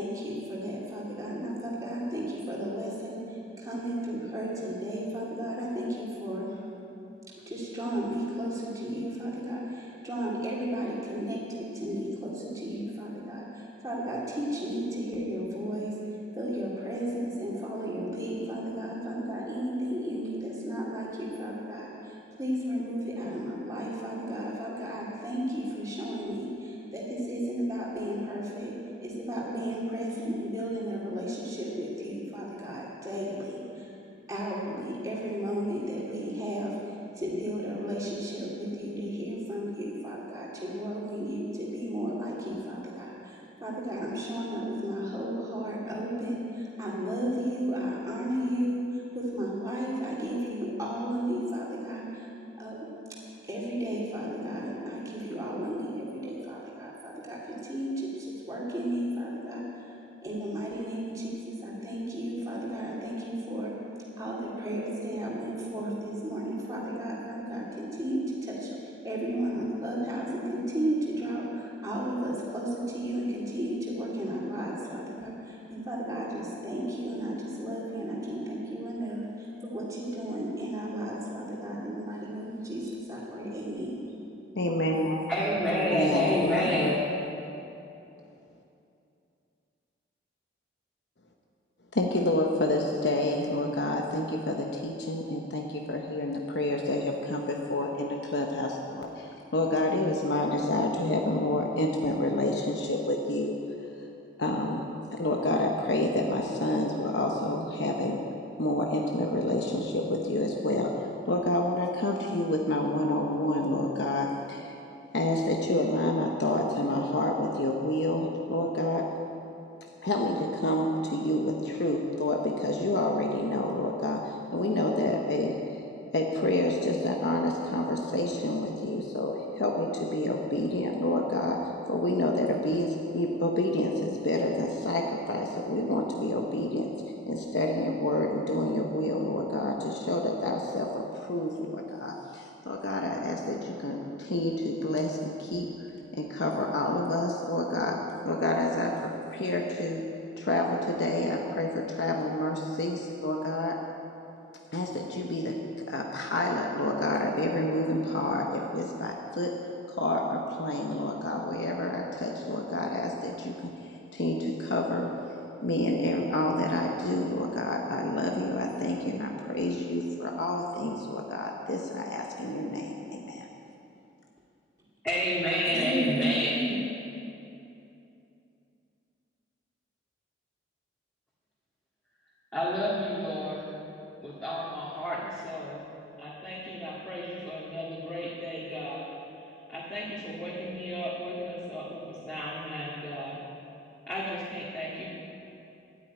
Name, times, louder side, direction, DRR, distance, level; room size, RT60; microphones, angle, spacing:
voice 1, 0.0-6.5 7.5-16.0 16.3-28.7 29.0-33.9 34.3-52.3 52.6-52.9 53.4-60.0 60.2-63.7 64.2-84.0 175.7-176.8, equal, 20° right, -6 dB, 2.4 m, -34 dB
voice 2, 84.6-85.3 85.8-86.9 91.9-103.6 104.4-104.8 105.1-108.2 108.6-114.7 115.1-119.1 120.0-125.7 126.1-131.6 131.9-136.9 137.3-145.7 146.1-150.0 150.4-153.8 154.7-155.6 155.9-159.6 160.0-163.7 164.1-165.1 165.6-173.5, left 1 dB, 65° left, 1 dB, 1.0 m, -29 dB
voice 3, 85.3-87.0 175.0-176.5 182.5-183.7 184.2-185.9 186.2-189.1 189.7-193.4 194.1-195.0, left 1 dB, 10° left, -9 dB, 2.2 m, -31 dB
12.0 x 9.3 x 9.4 m, 2.8 s
head